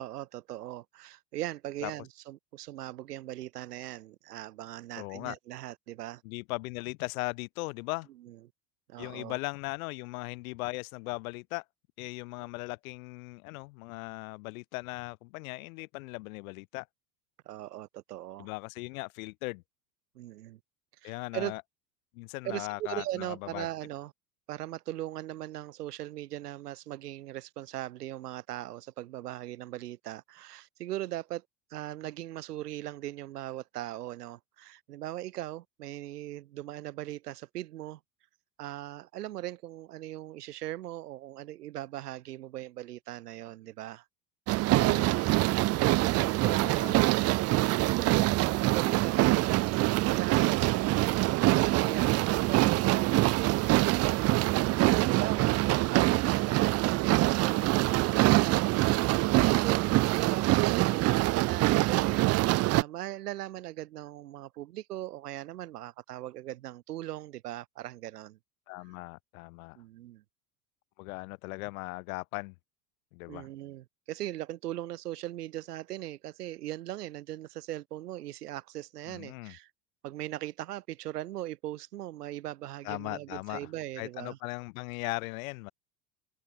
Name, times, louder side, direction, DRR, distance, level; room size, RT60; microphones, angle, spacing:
voice 1, 0.0-6.2 8.2-8.4 8.9-9.4 12.4-12.5 17.5-18.5 20.1-20.6 21.0-21.5 22.4-24.1 24.5-31.4 31.7-38.0 38.6-44.0 44.7-54.5 54.9-55.6 55.9-68.4 69.8-70.2 73.3-79.7 80.0-84.4, right 14 dB, 75° right, 4.1 m, -40 dB
voice 2, 5.0-5.4 6.2-8.1 9.0-11.6 12.0-16.9 18.4-19.6 21.0-21.6 22.1-23.7 44.7-45.1 46.4-47.1 68.7-69.8 71.0-72.5 73.1-73.5 79.1-79.5 82.8-83.7 84.0-85.7, left 24 dB, 60° left, 0.7 m, -38 dB
sound 1, 44.5-62.8, right 19 dB, 35° right, 0.5 m, -25 dB
open air
hypercardioid pair, 80°, 48 cm